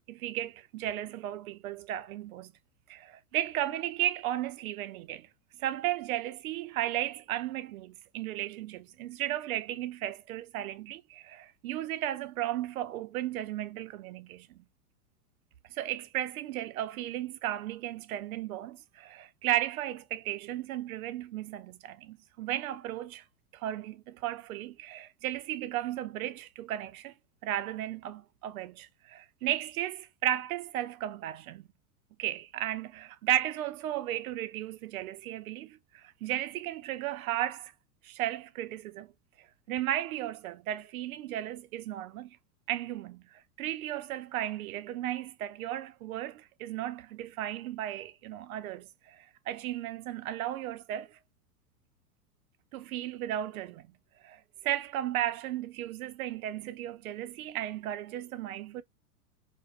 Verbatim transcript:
if we get jealous about people's traveling post. Then communicate honestly when needed. Sometimes jealousy highlights unmet needs in relationships. Instead of letting it fester silently, use it as a prompt for open judgmental communication. So, expressing gel- uh, feelings calmly can strengthen bonds, clarify expectations, and prevent misunderstandings. When approached thought- thoughtfully, jealousy becomes a bridge to connection rather than a, a wedge. Next is practice self compassion. Okay, and that is also a way to reduce the jealousy, I believe. Jealousy can trigger harsh self criticism. Remind yourself that feeling jealous is normal and human. Treat yourself kindly. Recognize that your worth is not defined by, you know, others' achievements, and allow yourself to feel without judgment. Self compassion diffuses the intensity of jealousy and encourages the mindful.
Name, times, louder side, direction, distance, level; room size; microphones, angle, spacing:
voice 1, 0.1-2.5 2.9-5.3 5.6-14.6 15.7-23.2 23.5-27.1 27.4-31.7 32.2-37.7 38.0-39.1 39.7-42.4 42.7-43.2 43.6-51.2 52.7-53.9 54.2-58.8, right 13 dB, 70° right, 0.6 m, -35 dB
2.5 x 2.2 x 2.4 m
hypercardioid pair, 100°, 45 cm